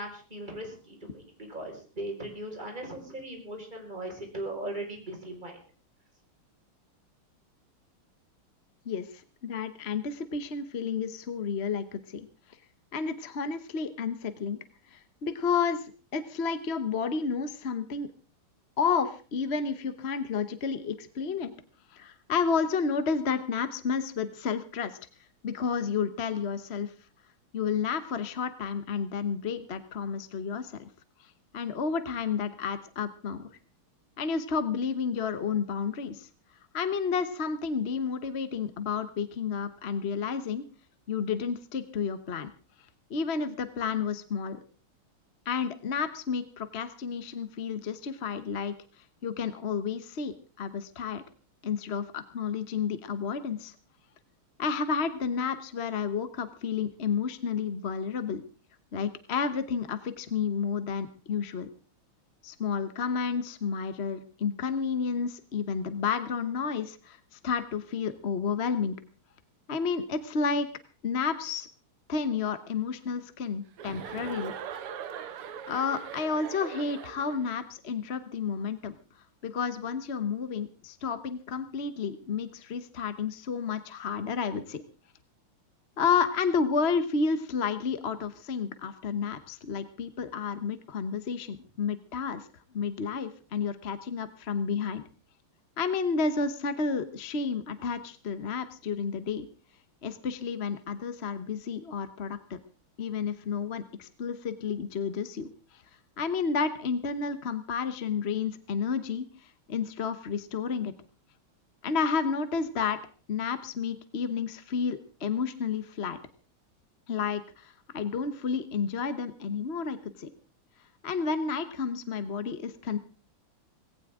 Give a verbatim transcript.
feel risky to me because they introduce unnecessary emotional noise into an already busy mind. Yes, that anticipation feeling is so real, I could say. And it's honestly unsettling because it's like your body knows something off even if you can't logically explain it. I've also noticed that naps mess with self trust because you'll tell yourself you will nap for a short time and then break that promise to yourself. And over time, that adds up more. And you stop believing your own boundaries. I mean, there's something demotivating about waking up and realizing you didn't stick to your plan, even if the plan was small. And naps make procrastination feel justified, like you can always say, I was tired, instead of acknowledging the avoidance. I have had the naps where I woke up feeling emotionally vulnerable, like everything affects me more than usual. Small comments, minor inconvenience, even the background noise start to feel overwhelming. I mean, it's like naps thin your emotional skin temporarily. Uh, I also hate how naps interrupt the momentum because once you're moving, stopping completely makes restarting so much harder, I would say. Uh, and the world feels slightly out of sync after naps, like people are mid conversation, mid task, mid life, and you're catching up from behind. I mean, there's a subtle shame attached to the naps during the day, especially when others are busy or productive, even if no one explicitly judges you. I mean, that internal comparison drains energy instead of restoring it. And I have noticed that naps make evenings feel emotionally flat, like I don't fully enjoy them anymore, I could say. And when night comes, my body is con-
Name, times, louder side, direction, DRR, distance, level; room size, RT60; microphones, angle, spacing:
voice 1, 0.0-5.6, right 1 dB, 20° right, 1 dB, 5.2 m, -38 dB
voice 2, 8.8-12.3 12.9-14.6 14.9-18.1 18.8-21.5 21.9-25.0 25.4-26.9 27.5-30.9 31.2-33.5 34.2-36.3 36.7-40.6 41.1-42.5 43.1-44.6 45.4-51.2 51.6-53.7 54.6-58.4 58.9-61.7 62.4-68.9 69.7-70.7 71.0-71.7 72.1-74.5 75.7-78.9 79.4-84.8 86.0-92.5 92.7-95.0 95.8-99.5 100.0-102.6 103.0-105.8 106.2-110.9 111.8-113.0 113.3-116.2 117.1-120.3 121.0-123.0, left 5 dB, 45° left, 11 dB, 0.9 m, -31 dB
Chuckle chortle, 73.8-77.5, right 8 dB, 85° right, 2.0 m, -40 dB
19.0 x 17.0 x 3.7 m, 0.37 s
omnidirectional pair, 2.4 m